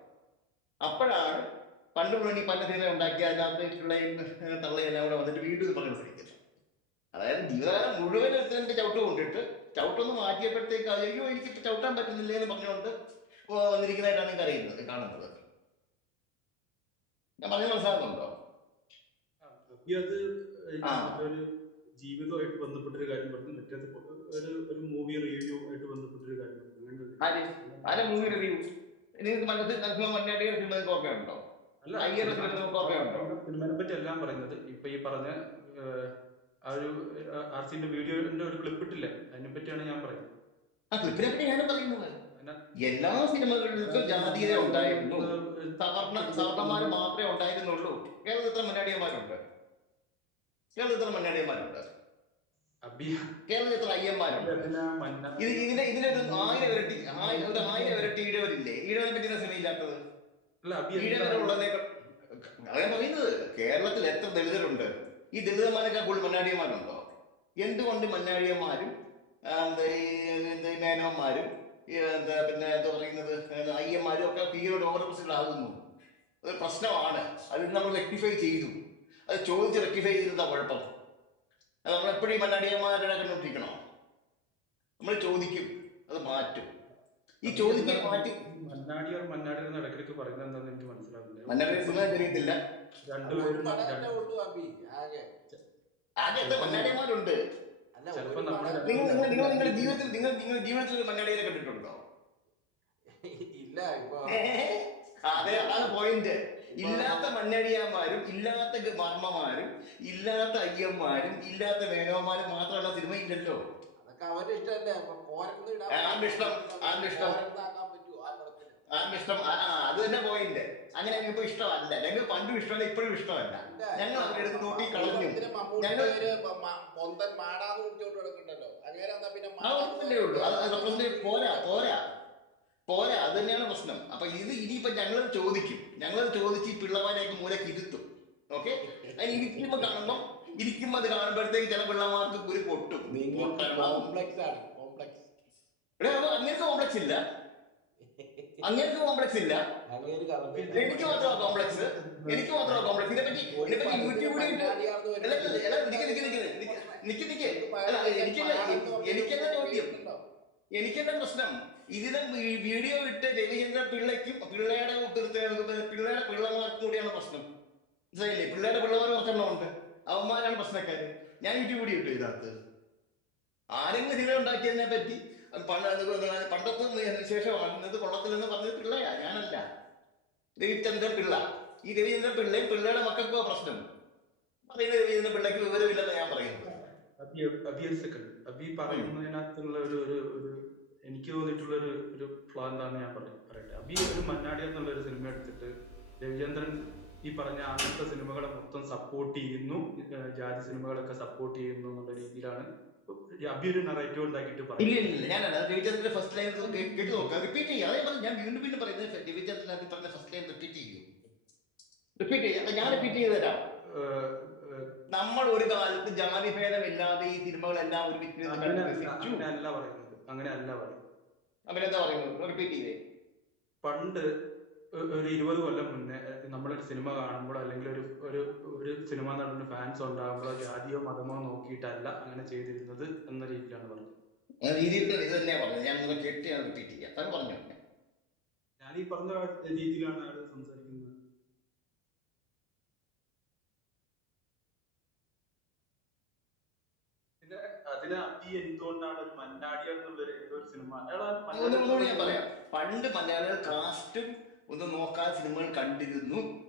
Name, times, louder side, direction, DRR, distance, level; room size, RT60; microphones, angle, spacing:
voice 1, 0.8-1.5 2.0-6.1 7.1-9.5 9.7-12.9 13.3-15.3 17.4-18.3 20.8-21.2 27.2-27.5 27.8-28.6 29.1-31.4 32.0-33.3 40.9-42.2 42.7-45.3 45.8-49.4 50.8-51.9 53.5-54.6 55.4-60.0 61.0-61.8 62.3-65.0 65.3-67.0 67.6-68.9 69.4-71.5 71.9-75.7 76.4-78.7 79.1-80.8 81.8-83.8 85.0-85.7 86.1-86.6 87.4-88.3 91.5-92.6 92.9-93.0 96.2-97.5 98.8-102.0 104.3-104.9 105.2-113.7 115.9-117.3 118.9-123.6 124.0-125.3 125.8-126.1 129.6-132.1 132.9-138.0 138.5-140.2 140.6-143.1 143.3-144.0 146.0-147.4 148.6-149.7 150.8-151.9 152.3-154.7 155.2-159.9 160.7-167.4 168.1-169.7 170.1-171.1 171.4-172.6 173.7-179.7 180.6-181.5 181.8-183.8 184.7-186.7 188.9-189.0 204.8-211.0 212.3-213.6 215.1-218.9 219.2-219.4 221.7-222.9 234.6-237.6 251.5-252.4 252.7-254.3 254.7-256.4, left 4 dB, 85° left, 1 dB, 0.6 m, -31 dB
voice 2, 19.9-21.5 22.0-27.2 27.7-28.3 31.8-36.1 36.6-40.2 42.3-42.5 43.8-45.8 46.2-47.0 52.8-53.3 54.4-58.1 60.6-61.6 87.5-88.2 88.5-92.4 93.0-94.1 96.4-96.9 98.1-100.2 150.6-151.9 152.2-152.9 153.2-154.1 155.5-155.6 186.6-186.9 187.2-190.7 191.0-195.7 196.2-196.8 197.2-202.7 203.3-204.9 206.6-207.3 212.8-213.2 213.8-215.0 218.4-221.0 223.8-224.4 224.9-234.0 238.8-241.1 247.4-252.3, right 1 dB, ahead, 0 dB, 0.8 m, -37 dB
voice 3, 93.2-95.3 97.9-99.3 103.1-104.4 105.4-105.9 106.7-107.3 114.0-118.5 121.0-121.2 123.6-131.9 139.0-139.4 140.5-140.6 143.0-145.1 149.9-151.5 153.5-157.0 157.4-160.2, right 5 dB, 35° right, 4 dB, 0.6 m, -36 dB
sound 1, 193.5-198.6, left 1 dB, 15° left, 1.4 m, -41 dB
4.0 x 2.0 x 4.2 m, 1.0 s
supercardioid pair, 115°, 35 cm